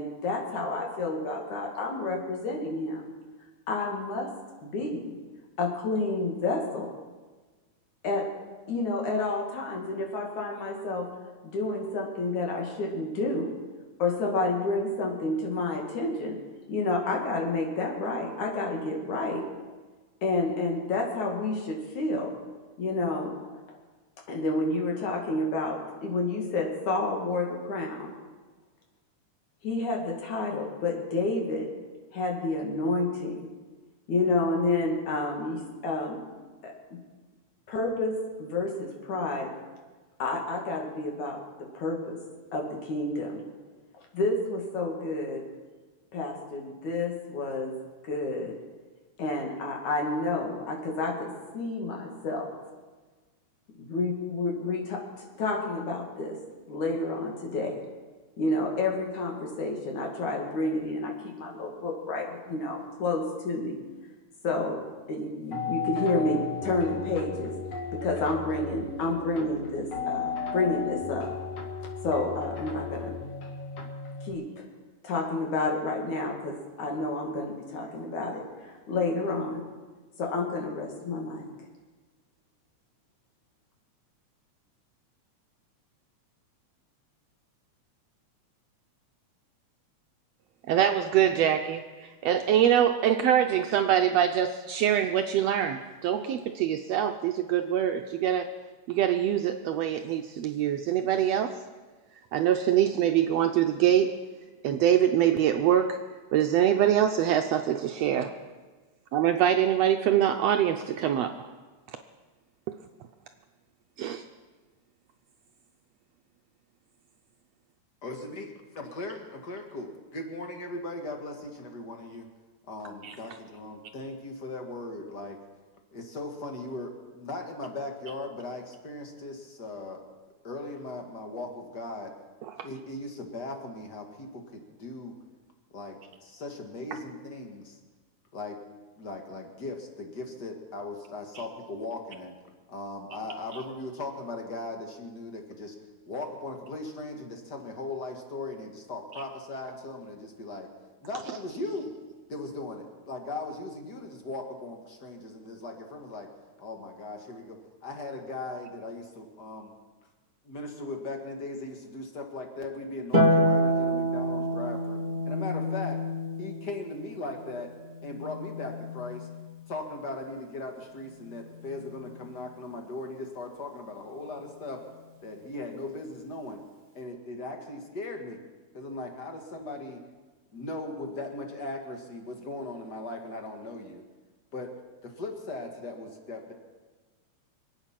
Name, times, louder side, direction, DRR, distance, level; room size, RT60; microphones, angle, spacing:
voice 1, 0.0-3.0 3.7-4.3 4.6-5.1 5.6-6.9 8.0-8.2 8.7-11.1 11.4-13.5 14.0-16.4 16.7-19.4 20.2-22.3 22.8-23.3 23.7-23.8 24.3-28.1 29.6-31.7 32.1-33.5 34.1-36.2 36.6-37.0 37.7-39.5 40.2-42.2 42.5-43.4 44.1-45.4 46.1-47.7 48.0-48.6 49.2-52.5 53.8-56.4 56.7-57.8 58.4-63.8 64.4-64.8 65.1-67.5 67.9-71.3 72.0-73.1 74.2-74.6 75.0-79.7 80.2-81.4, left 2 dB, 75° left, 1 dB, 3.7 m, -30 dB
sound 1, 65.5-74.3, left 6 dB, 55° left, 2.7 m, -35 dB
voice 2, 90.7-98.5 98.9-101.6 102.3-104.1 104.6-106.0 106.3-108.3 109.1-111.3 111.9-112.0 114.0-114.2 123.0-123.1, right 10 dB, 75° right, 5 dB, 1.6 m, -24 dB
voice 3, 118.0-122.3 122.7-125.4 125.9-130.0 130.4-132.1 132.6-135.2 135.7-137.8 138.3-138.6 139.0-142.4 142.7-145.8 146.1-150.7 151.0-152.0 152.3-156.3 156.6-159.7 160.4-165.0 165.3-166.0 166.4-167.7 168.0-169.3 169.7-174.8 175.2-176.6 177.0-178.4 178.7-180.0 180.5-184.0 184.5-184.7 185.0-186.5, left 2 dB, 40° left, 3 dB, 1.9 m, -38 dB
Harp, 163.1-169.6 171.3-172.3, equal, 30° right, 0.9 m, -28 dB
26.5 x 8.8 x 5.8 m, 1.3 s
omnidirectional pair, 3.5 m